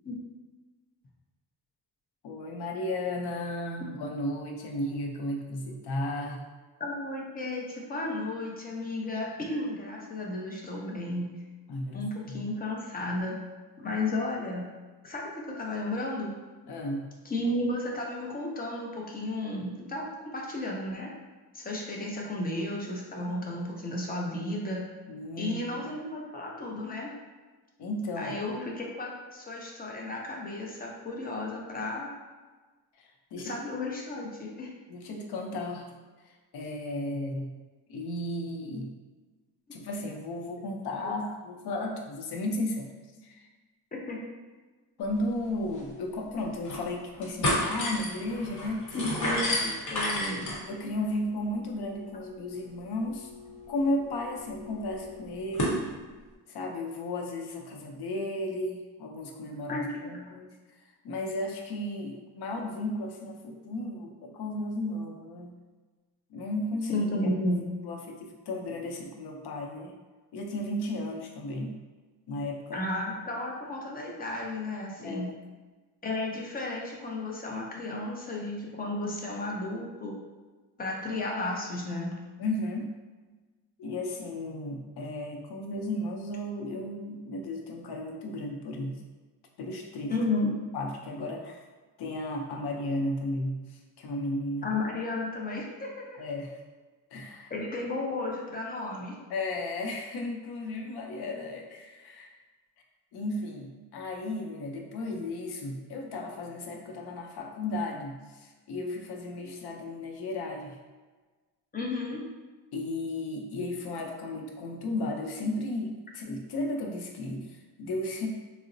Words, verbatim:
Oi, Mariana. Boa noite, amiga. Como é que você tá? Oi, Kate, boa noite, amiga. Graças a Deus estou bem, Ah, um graças a pouquinho Deus. cansada, mas olha, sabe o que que eu tava lembrando? Ah, Que você tava me contando um pouquinho, tava compartilhando, né? Sua experiência com Deus, você tava contando um pouquinho da sua vida e não isso. terminou de falar tudo, né? Aí Então, eu fiquei com a sua história na cabeça, curiosa pra deixa, saber o restante. deixa eu te contar. É, e, tipo assim, eu vou, vou contar, vou falar tudo, vou ser muito sincera. Quando eu, co- pronto, eu falei que conheci meu pai na igreja, né? Eu, eu criei um vínculo muito grande com os meus irmãos. Com meu pai, assim, eu converso com ele, sabe? Eu vou às vezes à casa dele, alguns comemoram Dia deles, mas eu acho que o maior vínculo assim afetivo é com os meus irmãos, né? Não consigo criar um Uhum. vínculo afetivo tão grande assim com meu pai, né? Eu já tinha vinte anos também, na época. Ah, então é por conta da idade, né? Assim, É, é diferente quando você é uma criança e de quando você é um adulto para criar laços, né? uhum. E assim, é, com os meus irmãos, eu, eu, meu Deus, eu tenho um carinho muito grande por eles. Pelos três, né? Uhum. Quatro, que agora tem a, a Mariana também, que é uma menina. A Mariana também. É, Ele tem bom gosto para nome. é, inclusive Mariana. É. Enfim, aí, menina, depois disso, eu tava fazendo essa época, eu tava na faculdade. E eu fui fazer mestrado em Minas Gerais. Uhum. E, e aí foi uma época muito conturbada. Eu sempre. Você lembra que eu disse que Deus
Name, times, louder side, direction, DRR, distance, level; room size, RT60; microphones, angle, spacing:
voice 1, 2.2-6.4 11.7-12.5 16.7-17.1 25.1-26.0 27.8-28.4 33.0-33.5 34.9-35.9 36.5-37.5 37.9-38.9 39.7-42.9 43.2-43.4 45.0-49.1 50.7-53.3 53.7-55.9 56.5-60.5 61.0-65.6 66.3-67.1 67.8-69.9 70.3-71.7 72.3-72.8 75.0-75.3 82.4-82.9 83.8-89.0 89.6-90.1 90.7-91.6 92.0-94.7 96.2-96.6 97.1-97.5 99.3-102.3 103.1-110.8 112.7-118.3, left 1 dB, 70° left, 1 dB, 0.6 m, -34 dB
voice 2, 6.8-11.3 11.9-13.4 13.8-14.7 15.0-16.3 17.2-21.1 21.5-24.8 25.4-27.1 28.2-32.1 33.4-34.7 43.9-44.2 48.9-50.5 59.7-60.1 66.9-67.7 72.7-75.3 76.0-80.1 80.8-82.1 90.1-90.6 94.6-96.2 97.5-99.2 111.7-112.2, left 2 dB, 25° left, -2 dB, 0.5 m, -33 dB
sound 1, 45.4-45.5 45.8-45.9 46.4-46.8 47.1-55.8, left 1 dB, 45° left, 1.0 m, -33 dB
3.7 x 2.0 x 2.5 m, 1.3 s
cardioid pair, 125°, 40 cm